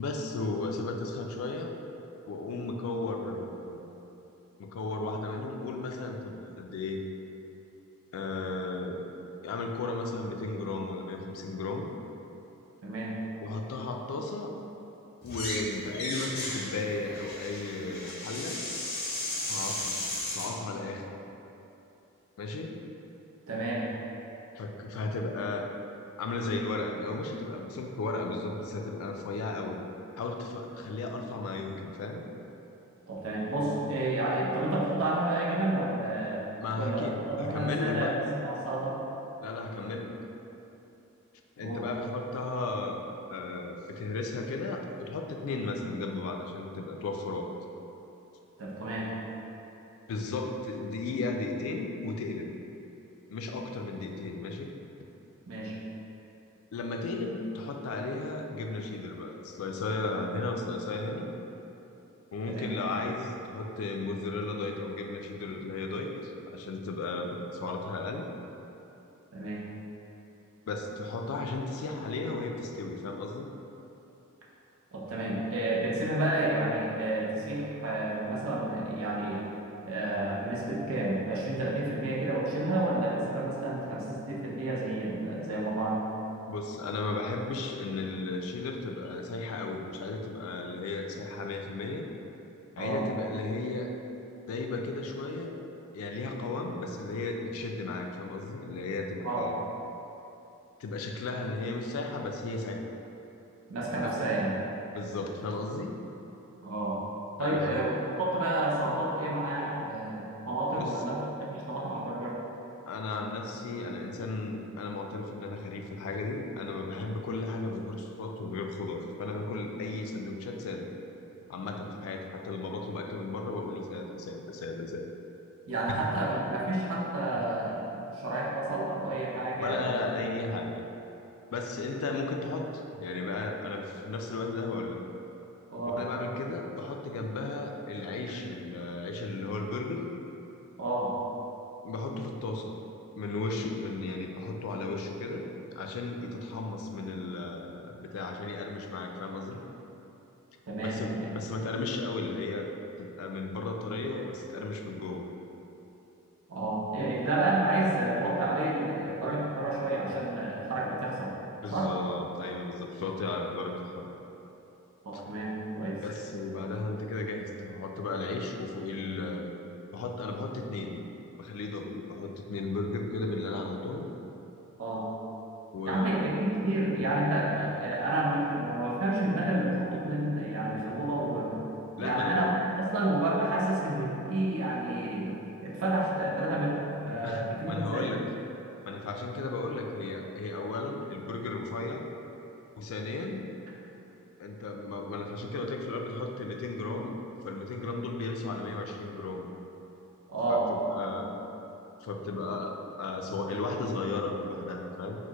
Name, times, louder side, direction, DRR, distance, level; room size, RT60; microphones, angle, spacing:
voice 1, 0.0-1.8 2.3-3.8 4.6-7.0 8.1-9.0 9.4-11.9 13.4-14.6 15.2-18.6 19.4-20.0 20.3-21.0 22.4-22.8 24.6-25.7 26.2-29.8 30.2-32.2 36.6-38.1 39.4-40.2 41.6-43.0 43.3-47.5 50.1-52.5 53.3-54.7 56.7-61.3 62.3-68.3 70.7-73.5 86.5-92.1 92.8-93.9 94.5-95.6 95.9-99.5 100.8-102.9 104.0-104.2 104.9-105.9 107.4-107.8 110.8-111.0 112.9-120.9 121.5-125.1 125.9-126.1 129.6-130.7 131.5-135.0 135.9-140.1 141.8-142.8 143.2-145.5 145.7-149.6 150.8-152.7 153.0-155.3 161.6-164.1 165.1-165.2 166.0-169.6 169.9-171.0 171.4-174.1 175.7-176.3 182.0-182.6 187.2-188.2 188.8-192.0 192.8-193.5 194.4-197.2 197.4-199.5 200.5-201.3 202.0-205.2, left 3 dB, 85° left, 4 dB, 0.3 m, -35 dB
voice 2, 12.8-13.1 23.5-23.8 33.1-36.5 36.8-39.0 41.6-41.9 48.6-49.1 55.5-55.8 62.5-62.7 69.3-69.6 74.9-79.5 79.8-86.0 92.8-93.0 99.2-99.5 103.7-104.6 106.6-107.0 107.4-107.9 108.2-112.4 125.7-130.0 135.7-136.0 140.8-141.1 150.7-151.3 156.5-161.3 161.7-161.9 165.0-166.0 174.8-175.1 175.8-181.6 182.0-188.1 200.3-200.7 201.1-201.2, right 1 dB, 80° right, -4 dB, 0.6 m, -30 dB
sound 1, 15.2-15.6 15.9-20.5, left 1 dB, 45° left, 0.7 m, -35 dB
4.3 x 2.1 x 2.9 m, 2.9 s
head